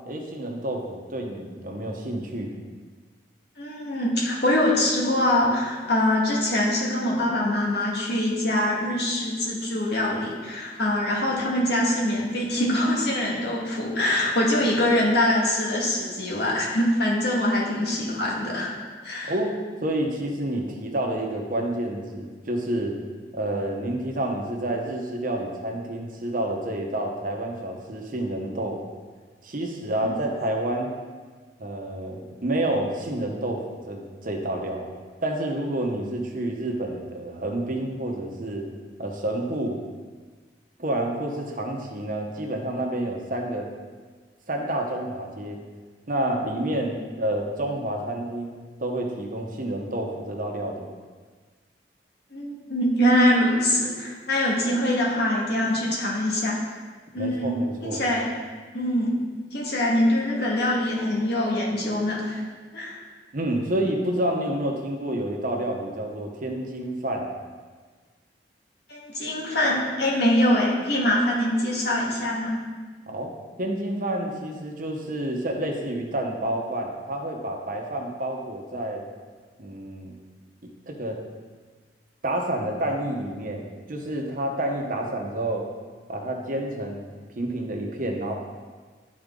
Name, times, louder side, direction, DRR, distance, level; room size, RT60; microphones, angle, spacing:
voice 1, 0.1-2.5 19.3-19.5 19.8-23.0 23.3-28.8 29.4-30.9 31.6-34.9 35.2-38.7 39.0-39.8 40.8-43.7 44.5-45.6 46.1-50.9 57.2-58.0 63.3-67.3 73.1-79.0 79.6-80.2 80.6-81.2 82.2-85.7 86.1-87.1 87.4-88.3, right 1 dB, 50° right, 1 dB, 1.1 m, -29 dB
voice 2, 3.6-18.7 19.0-19.3 30.0-30.1 52.3-56.6 57.1-57.6 57.8-58.3 58.7-59.1 59.5-62.4 62.7-63.0 68.9-72.6, left 1 dB, 65° left, -3 dB, 1.9 m, -23 dB
12.0 x 4.3 x 3.8 m, 1.5 s
head